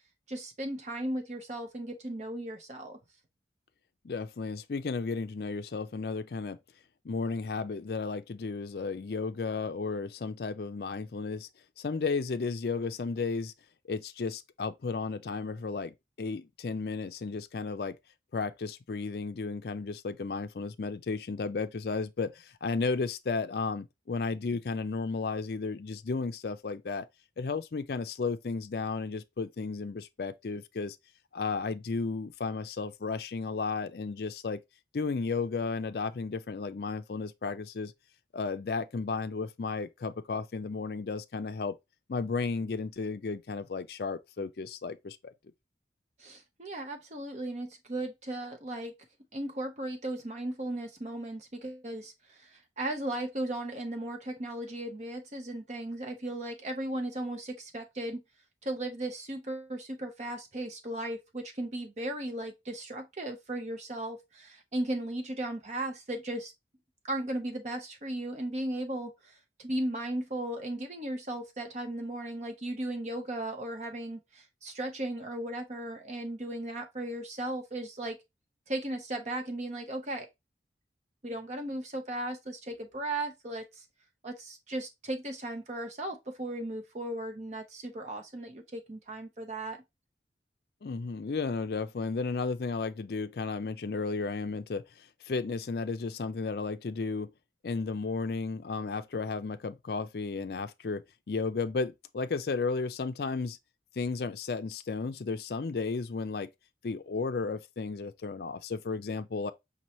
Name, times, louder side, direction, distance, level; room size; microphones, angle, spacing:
voice 1, 0.3-3.0 46.2-48.9 49.3-58.2 58.6-66.5 67.0-69.1 69.6-78.2 78.7-80.3 81.2-83.8 84.2-89.8, right 1 dB, 40° right, 0.7 m, -36 dB
voice 2, 4.0-6.6 7.0-11.5 11.8-13.5 13.9-18.0 18.3-27.1 27.4-31.0 31.3-34.6 34.9-37.9 38.3-41.8 42.1-45.3 90.8-94.8 95.3-97.3 97.6-103.6 104.0-106.5 106.8-109.5, left 4 dB, 55° left, 0.4 m, -33 dB
5.3 x 2.9 x 3.0 m
head